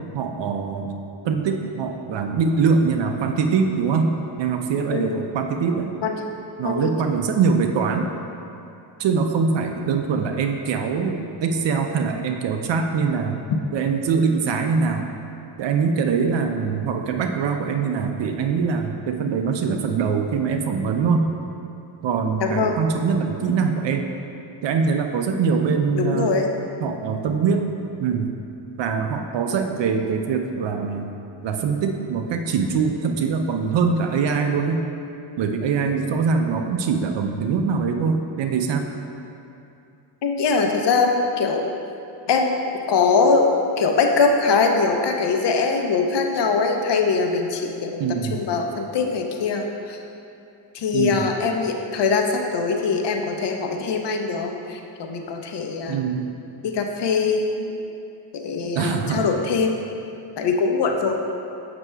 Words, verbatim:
họ phân tích, họ là định lượng như nào, quantitative đúng không? Em học xê ép a đều có quantitative này. Nó liên quan đến rất nhiều về toán, chứ nó không phải đơn thuần là em kéo Excel hay là em kéo chart như nào, để em dự định giá như nào. Thì anh nghĩ cái đấy là, hoặc cái background của em như nào, thì anh nghĩ là cái phần đấy nó chỉ là phần đầu khi mà em phỏng vấn thôi. Còn cái quan trọng nhất là kỹ năng của em. Thì anh thấy là có rất nhiều bên đúng uh, rồi. Họ có tâm huyết ừ. và họ có dạy về cái việc là là phân tích một cách chỉn chu, thậm chí là còn hơn cả a i luôn. Bởi vì a i rõ ràng nó cũng chỉ là ở một cái nước nào đấy thôi. Em thấy sao? Em nghĩ là thật ra kiểu em có kiểu backup khá là nhiều các cái rẽ hướng khác nhau ấy, thay vì là mình chỉ kiểu ừ. tập trung vào phân tích này kia. Thì ừ. uh, em nghĩ thời gian sắp tới thì em có thể hỏi thêm anh được không? Kiểu mình có thể uh, ừ. đi cà phê để trao đổi thêm, tại vì cũng muộn rồi.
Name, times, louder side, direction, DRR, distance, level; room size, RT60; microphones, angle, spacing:
voice 1, 0.1-0.9 1.2-4.1 4.4-5.9 6.6-8.1 9.0-13.4 13.7-15.0 15.6-21.3 22.0-24.1 24.6-26.4 26.8-27.7 28.0-28.4 28.8-31.1 31.4-34.8 35.4-38.9 48.0-48.4 50.9-51.3 55.9-56.3 58.7-59.3, right 5 dB, 70° right, 4 dB, 0.6 m, -23 dB
voice 2, 4.9-5.3 6.0-6.2 6.6-6.9 22.4-22.8 26.0-26.5 40.2-41.7 42.3-42.6 42.9-43.5 43.8-48.0 48.3-50.0 50.7-56.0 56.6-57.7 58.3-59.7 60.4-61.1, left 4 dB, 65° left, 3 dB, 0.7 m, -22 dB
7.7 x 5.9 x 2.2 m, 2.7 s
cardioid pair, 70°, 46 cm